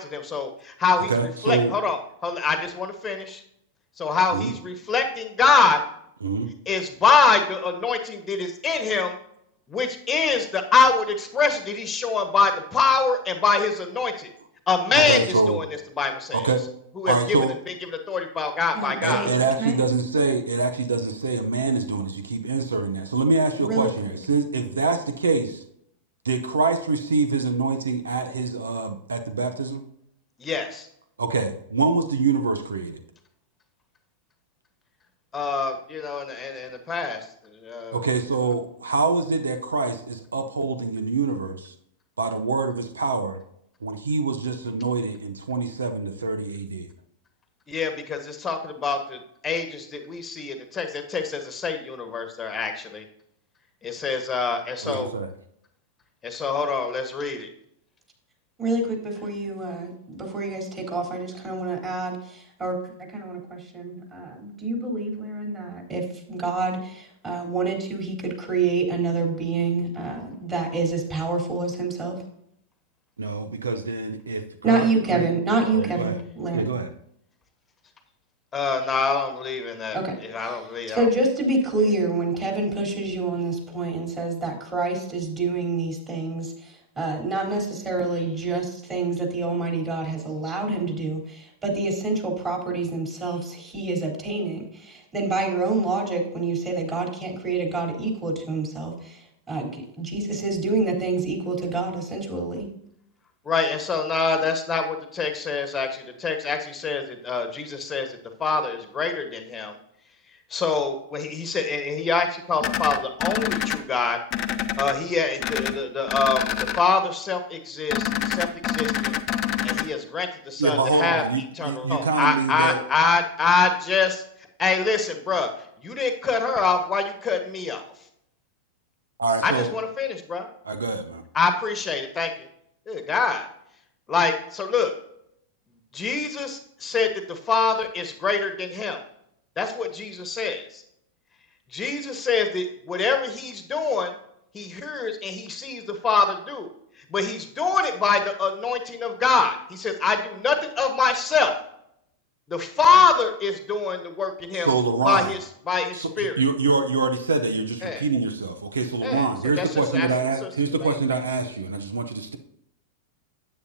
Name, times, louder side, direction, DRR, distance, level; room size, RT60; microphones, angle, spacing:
voice 1, 0.0-1.1 1.4-3.4 4.0-5.8 6.7-9.2 9.7-14.3 14.7-15.6 16.0-16.5 17.0-17.4 18.1-19.3 30.4-30.9 35.3-37.2 37.6-38.0 47.7-49.2 49.4-53.0 53.8-55.1 56.2-57.5 78.5-80.0 80.3-81.0 103.5-109.7 110.5-114.2 114.8-116.5 116.7-119.1 119.6-121.2 121.6-124.2 124.6-125.5 125.8-127.8 129.4-130.5 131.3-132.3 132.9-133.4 134.1-134.9 135.9-139.0 139.6-140.8 141.7-144.1 144.5-146.7 147.1-151.5 152.5-154.7 155.0-155.4 155.7-156.4 157.8-158.0 159.0-159.2 159.6-160.1 160.4-160.5 160.8-160.9, left 4 dB, 20° left, 6 dB, 1.3 m, -24 dB
voice 2, 1.1-1.8 4.3-4.5 6.2-6.5 14.9-15.6 16.3-16.6 17.1-17.6 19.0-25.6 26.2-29.8 31.2-33.0 37.9-41.7 42.2-43.4 43.8-46.9 54.8-55.3 73.2-74.9 75.1-75.3 75.7-76.2 76.5-76.9 120.6-122.8 129.2-129.7 130.6-131.2 154.5-155.3 155.9-162.4, right 4 dB, 90° right, 10 dB, 0.7 m, -24 dB
voice 3, 18.7-19.3 19.6-19.8 23.6-24.2 58.6-72.2 74.6-76.7 79.9-102.7, right 3 dB, 25° right, 0 dB, 3.7 m, -27 dB
sound 1, 112.6-113.8 114.3-114.9 115.4-115.7 116.1-116.8 117.9-119.9, left 11 dB, 40° left, 0.7 m, -26 dB
9.7 x 8.8 x 2.7 m, 0.71 s
hypercardioid pair, 100°, 0 cm